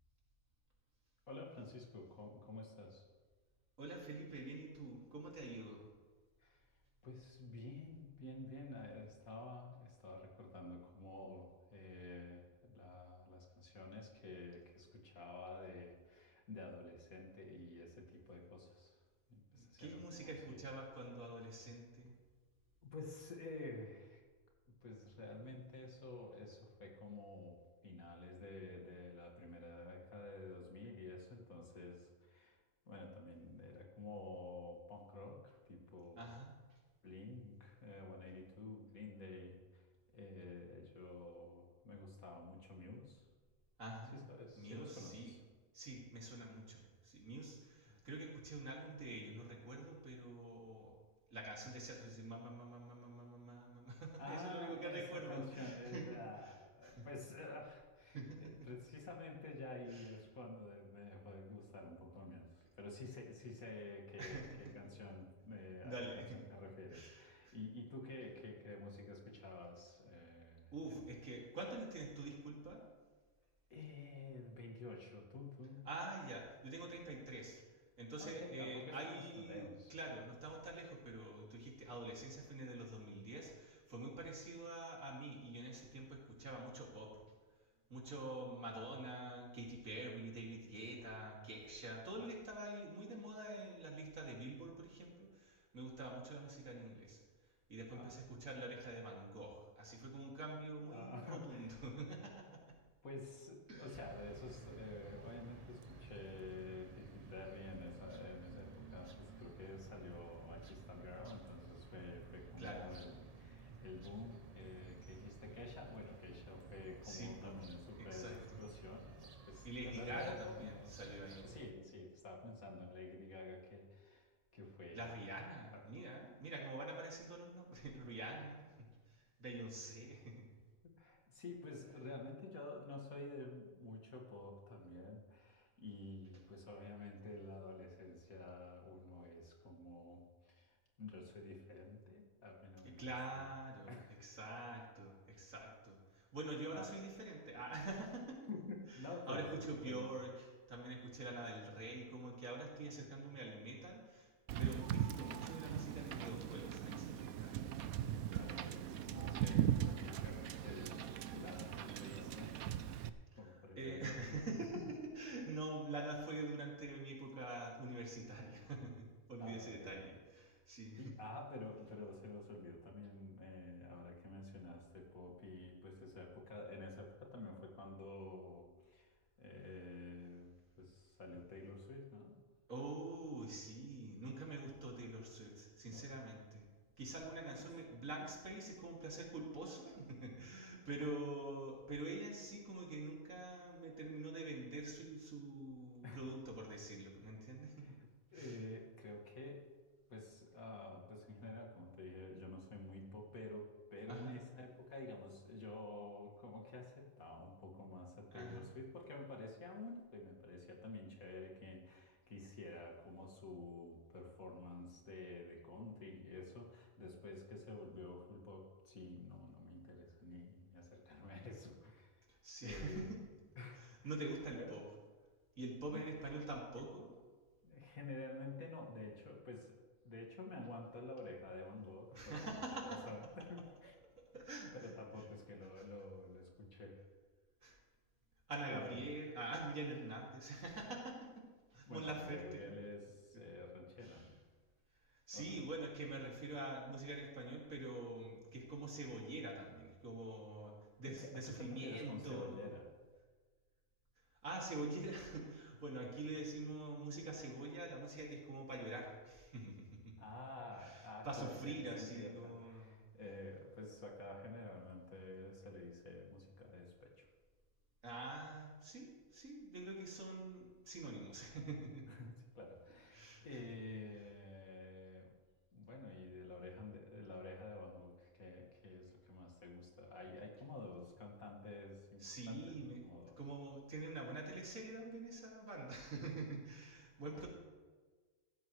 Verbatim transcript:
Hola Francisco, ¿cómo, cómo estás? Hola Felipe, bien, ¿y tú? ¿Cómo te ha ido? Pues bien, bien, bien. Eh, Estaba, estaba recordando como eh, la- las canciones que, que escuchaba de, de adolescente y ese tipo de cosas. Empecé a ¿Qué hacer música como así. escuchabas cuando adolescente? Pues, eh, pues realmente eso, eso fue como finales de, de la primera década de dos mil y eso, entonces, bueno, también era como punk rock, tipo Ajá. Blink, eh, ciento ochenta y dos, Green Day. Eh, yo me gustaba mucho Muse. Sí, Ajá. sabes, sí los Muse, conoces. sí. Sí, me suena mucho. Sí, Muse, creo que escuché un álbum de ellos, no recuerdo, pero la canción decía algo así, mamá, mamá, mamá, mamá, mamá, mamá. Eso es lo único Ah, que esa recuerdo. canción es, ah, pues ah, eh, precisamente ya ahí es cuando de- me dejó de gustar un poco Muse. Pero sí sé, sí sé qué, qué canción, eh, a qué canción Dale. te refieres. ¿Y, y tú qué, qué, qué música escuchabas? eh, Uf, es en- que, ¿cuántos años tienes tú, disculpa? Eh, veintiocho, ¿tú, tú? Ah, ya, yo tengo treinta y tres. Ok, Entonces, tampoco eh, estamos tan hay, lejos. claro, no estamos tan lejos, pero tú dijiste adolescencia a fines de los dos mil diez. Fue muy parecido a, a mí y yo en ese tiempo escuchaba mucho pop. Mucho Madonna, Katy Perry, David Guetta, Kesha, todo lo que estaba ahí muy de moda en las listas de Billboard, por ejemplo. Me gustaba mucho la música en inglés. Y después empecé a Ah, escuchar La Oreja de Van Gogh. Así fue como un cambio muy ah, rotundo. pues, o sea, de esos, eh, obviamente escuché Katy Perry en esa, en esa época, pues creo que salió Aquí está el Girl, entonces fue, fue Claro, como el, el boom eh, que dijiste Kesha. Bueno, Kesha fue como sí, también una super exacto. explosión. Y Pues yo Lady en Gaga realidad también no. salió ahí. Sí, sí, estaba pensando en Lady Gaga que, que La fue. Rihanna, mira, mira cómo van apareciendo los nombres. Rihanna, Beyoncé. Sí, pues realmente yo no soy de mucho pop también y pues obviamente en la adolescencia uno es como yo soy diferente, a mí no me gusta. Claro, exacto, exacto. Bueno, yo ahora soy Ah, diferente. Ah. no, Ahora pero escucho totalmente. Björk, también escuché Lana del Rey, como que ahora estoy acercándome al metal, pero disfruto mucho de la música de videojuegos en esa época. Che, qué chévere que Lana te guste como Eh, preferencia. no, Lana fue durante mi época universitaria. Olvidé ese Ah, ya. detalle. Sí. Y, ah, pero, pero se nos olvidó también, eh, ahora que mencionaste pop y pues esa época, en esa época también fue cuando eh, pues salió Taylor Swift, ¿no? Oh, sí, nunca me gustó Taylor Swift, sinceramente. Quizá alguna canción, me- Blank Space es como un placer culposo, pero, pero ella en sí como que nunca me terminó de vender su, su producto, por decirlo, ¿me entiendes? Eh, creo que, pues, ah, pues en general, como te dije, yo no soy muy popero, pero en Ajá, esa época, digamos, yo como que aceptaba un poco más a Taylor ajá. Swift porque me parecía bonito y me parecía también chévere que, que hiciera como su performance de, de country y eso. Después que se volvió full pop, sí, no, no me interesa ni, ni acercarme a eso. Sí. Eh, ¿No te gusta el pop? ¿Y el pop en español tampoco? Generalmente no, de hecho, pues, de hecho me aguanto la oreja de Van Gogh por alguna razón, pero tampoco es que lo, lo, lo escuché. Ana Eh, Gabriel, ah, Miriam Hernández, Mon bueno, Ana Laferte. Gabriel es eh, ranchera, ¿no? ¿O Sí, no? bueno, es que me refiero a música en español, pero mm, que es como cebollera también, es como de, ¿Qué- de ¿A qué te refieres con sufrimiento. cebollera? Ah, cebollera. Bueno, aquí le decimos música cebolla, la música que es como para llorar, Ah, ah, para claro, sufrir tiene así, sentido. como... Eh, pues acá generalmente se le dice música de despecho. Ah, sí, sí, yo creo que son sinónimos. Sí, claro. Eh, bueno, y de la oreja de, de la oreja de Van Gogh, ¿qué, qué es lo que más te gusta? Hay, hay como dos cantantes importantes, Sí, ¿no? me- Como dos. como tiene una buena teleserie también esa banda. Buen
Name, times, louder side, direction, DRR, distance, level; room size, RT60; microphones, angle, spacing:
voice 1, 1.3-3.0 6.4-6.6 7.0-19.0 19.3-20.6 22.8-24.2 24.7-32.6 32.9-36.3 37.0-39.9 40.1-43.3 44.1-45.4 47.9-48.0 54.2-71.2 73.7-75.9 78.2-79.9 94.3-94.5 97.9-98.4 100.8-101.8 103.0-121.0 121.4-125.1 129.8-130.1 131.0-143.5 143.9-144.3 144.7-144.8 146.7-147.0 148.5-150.1 152.9-153.4 157.7-158.0 158.3-162.8 163.0-164.4 169.4-170.0 171.0-182.4 185.8-186.1 187.5-187.7 191.0-191.1 196.0-196.2 197.8-199.7 200.1-222.3 222.6-223.2 223.6-224.1 224.5-224.8 225.9-226.0 227.6-229.7 230.0-233.9 234.7-237.1 238.7-239.0 241.9-244.4 245.3-245.6 251.2-252.9 260.2-267.3 272.1-275.3 275.7-283.4 287.4-287.5, left 2 dB, 80° left, 1 dB, 2.4 m, -51 dB
voice 2, 3.8-5.8 19.5-22.1 25.2-25.7 36.2-36.6 43.8-44.2 44.6-45.3 45.7-50.9 51.3-56.5 56.8-57.1 58.1-58.7 59.9-60.1 64.2-64.7 65.8-66.4 66.9-67.6 70.7-72.8 75.9-77.6 78.0-87.2 87.9-97.2 97.7-102.8 103.7-103.9 112.6-112.9 117.0-117.5 118.0-118.6 119.6-121.4 124.9-130.4 142.8-148.5 148.9-149.0 149.3-157.6 163.3-164.8 165.2-171.1 182.7-186.7 187.0-197.9 198.3-198.6 204.1-204.4 208.3-208.7 222.3-223.2 223.7-224.8 225.6-227.1 232.1-233.0 234.2-234.9 235.8-235.9 237.6-237.8 238.5-241.4 241.7-242.7 244.0-244.3 245.1-252.8 254.4-259.7 260.0-260.1 260.7-263.0 268.0-272.0 273.1-273.4 282.2-283.0 283.4-287.5, right 2 dB, 70° right, -2 dB, 3.0 m, -47 dB
sound 1, 103.9-121.7, right 5 dB, 35° right, 0.6 m, -56 dB
Wind / Boat Water vehicle, 154.5-163.1, right 10 dB, 90° right, 1.1 m, -39 dB
15.0 x 13.5 x 3.2 m, 1.4 s
omnidirectional pair, 1.5 m